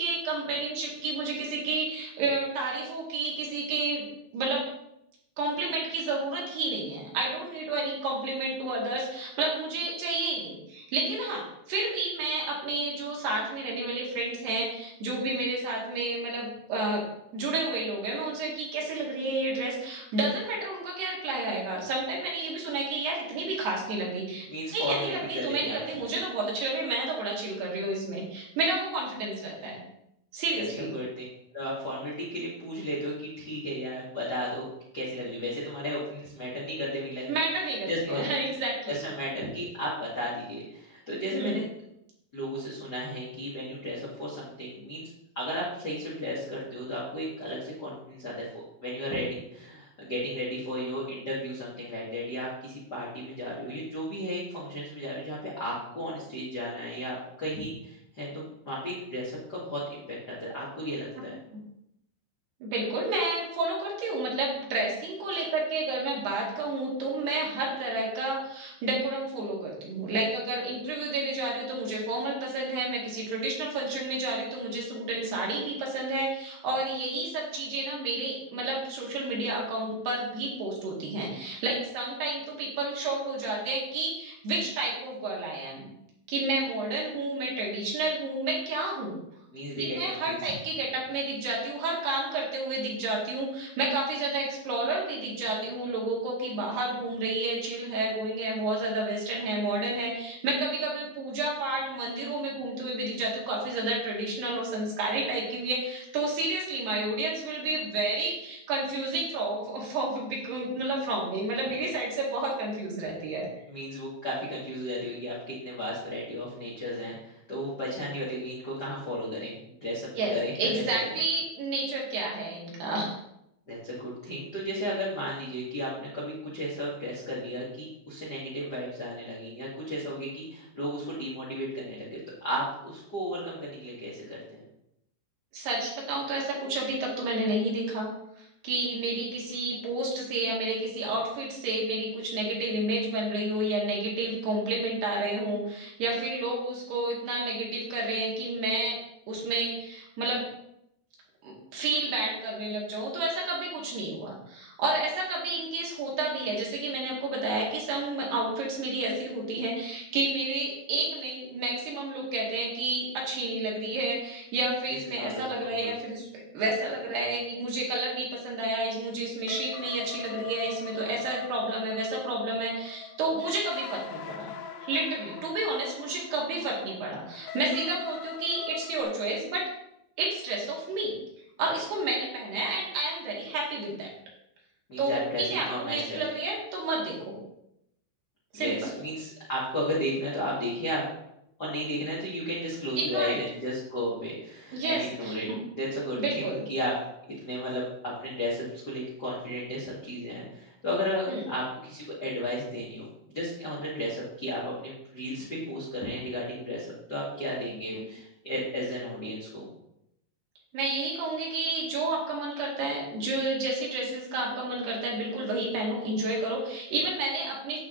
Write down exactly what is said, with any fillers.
की कंपेनियनशिप की, मुझे किसी की अ, तारीफों की, किसी के मतलब कॉम्प्लीमेंट की ज़रूरत ही नहीं है। I don't need any compliment to others, मतलब मुझे चाहिए ही नहीं। लेकिन हाँ, फिर भी मैं अपने जो साथ में रहने वाले फ्रेंड्स हैं, जो भी मेरे साथ में मतलब अ, जुड़े हुए लोग हैं, मैं उनसे कि कैसे लग रही है ये ड्रेस? डज़न्ट मैटर उनका क्या रिप्लाई आएगा। सम टाइम मैंने ये भी सुना है कि यार इतनी भी खास नहीं लग रही। मीन्स नहीं कहती लग रही, फॉर्मेलिटी तुम्हें नहीं चलेगी लग रही, आपकी। मुझे तो बहुत अच्छी लग रही है, मैं तो बड़ा चिल कर रही हूँ इसमें। मेरा वो कॉन्फिडेंस रहता है। That's a seriously. Good thing. तो आप फॉर्मेलिटी के लिए पूछ लेते हो कि ठीक है यार बता दो कि कैसी लग रही है। वैसे तुम्हारे ओपिनियंस मैटर नहीं करते मेरी लाइफ में। मैटर नहीं जस्ट करते फॉर हैं। एग्ज़ैक्टली। जस्ट अ मैटर कि आप बता दीजिए। तो जैसे मैंने हुँ, लोगों से सुना है कि when you dress up for something means अगर आप सही से ड्रेस करते हो तो आपको एक अलग से कॉन्फिडेंस आता है when you are ready getting ready for your interview something like that, या आप किसी पार्टी में जा रहे हो या जो भी है एक फंक्शंस में जा रहे हो जहाँ पे आपको ऑन स्टेज जाना है या आप कहीं है, तो वहाँ पे एक ड्रेसअप का बहुत इम्पैक्ट आता है। आपको क्या लगता है? बिल्कुल, मैं फ़ॉलो करती हूँ, मतलब ड्रेसिंग को लेकर के अगर मैं बात कहूँ तो मैं हर तरह का डेकोरम फ़ॉलो करती हूँ। लाइक अगर इंटरव्यू देने जा रही हूँ तो मुझे फॉर्मल पसंद है, मैं किसी ट्रेडिशनल फंक्शन में जा रही हूँ तो मुझे सूट एंड साड़ी भी पसंद है, और यही सब चीज़ें ना मेरे मतलब सोशल मीडिया अकाउंट पर भी पोस्ट होती हैं। लाइक सम टाइम तो पीपल शॉक्ड हो जाते हैं कि which type of girl I am, कि मैं मॉडर्न हूँ, मैं ट्रेडिशनल हूँ, मैं क्या हूँ? मीन्स दे कि गेट मैं हर कंफ्यूज। टाइप के गेटअप में दिख जाती हूँ, हर काम करते हुए दिख जाती हूँ। मैं काफ़ी ज़्यादा एक्सप्लोरर भी दिख जाती हूँ लोगों को कि बाहर घूम रही है, चिल है, गोइंग है, बहुत ज़्यादा वेस्टर्न है, मॉडर्न है। मैं कभी-कभी पूजा-पाठ मंदिरों में घूमते हुए भी दिख जाती हूँ, काफ़ी ज़्यादा ट्रेडिशनल और संस्कारी टाइप की भी है। तो seriously my audience will be very confusing fro for बिक मतलब फ्रॉम मी, मतलब मेरी साइड से बहुत कन्फ्यूज़ रहती है। मीन्स वो काफ़ी कंफ्यूज हो जाती होगी, आपके इतने वास्ट वैरायटी ऑफ नेचर्स हैं, तो वो पहचान नहीं होती कि इनको कहाँ फॉलो करें, ड्रेसअप यस, करें या कैसे करें। एग्ज़ैक्टली नेचर क्या है इनका? That's a good thing. तो जैसे अगर मान लीजिए कि आपने कभी कुछ ऐसा ड्रेस कर लिया कि उससे नेगेटिव वाइब्स आने लगी या कुछ ऐसा हो गया कि लोग उसको डिमोटिवेट करने लगे, तो आप उसको ओवरकम करने के लिए कैसे करते हैं? सच बताऊँ तो ऐसा कुछ अभी तक तो मैंने नहीं देखा कि मेरी किसी पोस्ट से या मेरे किसी आउटफिट से मेरी कुछ नेगेटिव इमेज बन रही हो या नेगेटिव कॉम्प्लीमेंट आ रहे हों, या फिर लोग उसको इतना नेगेटिव कर रहे हैं कि मैं उसमें मतलब फील बैड करने लग जाऊं, तो ऐसा कभी कुछ नहीं हुआ। और ऐसा कभी इन केस होता भी है, जैसे कि मैंने आपको बताया कि सम आउटफिट्स मेरी ऐसी होती हैं कि मेरे एक नहीं मैक्सिमम लोग कहते हैं कि अच्छी नहीं लग रही है, या फिर दिस इज इसमें नॉट ऐसा लग रहा है, या अलाउड। फिर इस पे वैसा लग रहा है, ये मुझे कलर नहीं पसंद आया, इस मुझे इसमें शेप नहीं अच्छी लग रही है, इसमें तो ऐसा प्रॉब्लम है, वैसा प्रॉब्लम है। तो मुझे कभी फर्क नहीं पड़ा, लिटरली टू बी ऑनेस्ट मुझे कभी फर्क नहीं पड़ा। मैं सीधा बोलती हूँ कि it's your choice but it's dress of me, और इसको मैंने पहना है and I am very happy with that. तो मीन्स आई एम ठीक है, ड्रेसिंग फॉर आपको नहीं माई अच्छी लग सेल्फ। रही है तो मत देखो, यस, सिंपल। मीन्स आपको अगर देखना है तो आप देखिए, आप और नहीं देखना है तो you can just close your ignore eyes it. And just go away and yes. Ignore it. That's a good thing बिल्कुल। कि आप इतने मतलब अपने ड्रेसअप्स को लेके कॉन्फिडेंट है, सब चीज़ें हैं। तो अगर अ, हम्म। आपको किसी को एडवाइस देनी हो जस्ट ऑन द ड्रेसअप कि आप अपने रील्स पे पोस्ट कर रहे हैं रिगार्डिंग ड्रेसअप, तो आप क्या देंगे हम्म। एज एन ऑडियंस को? मैं यही कहूंगी कि जो आपका मन करता है, जो जैसी ड्रेसेस का आपका मन करता है बिल्कुल वही पहनो, एंजॉय करो। इवन मैंने अपनी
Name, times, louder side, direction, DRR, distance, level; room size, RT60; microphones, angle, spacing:
voice 1, 0.0-4.1 4.3-4.7 5.4-17.1 17.3-24.5 24.7-29.8 30.3-30.9 37.3-39.0 41.3-41.6 62.6-85.9 86.3-89.2 89.8-113.5 120.2-123.2 135.5-138.1 138.6-149.0 149.3-150.5 151.4-174.5 174.8-179.6 180.2-181.1 181.6-184.1 185.0-187.4 188.5-188.9 193.0-193.4 194.7-195.6 196.2-196.6 201.3-201.4 207.9-208.0 210.7-217.8, right 2 dB, 60° right, -2 dB, 3.9 m, -30 dB
voice 2, 24.5-25.8 30.6-30.7 30.9-31.2 31.5-34.6 34.9-37.4 37.9-38.3 38.9-41.6 42.3-45.0 45.3-48.5 48.8-61.4 89.5-90.4 113.7-120.8 123.7-134.6 165.0-165.9 184.9-186.2 188.6-191.0 191.6-195.5 195.7-196.9 197.4-209.7, equal, 60° left, -6 dB, 1.0 m, -34 dB
sound 1, 169.5-179.0, left 8 dB, 85° left, 2.5 m, -41 dB
9.1 x 8.2 x 3.9 m, 0.80 s
omnidirectional pair, 5.7 m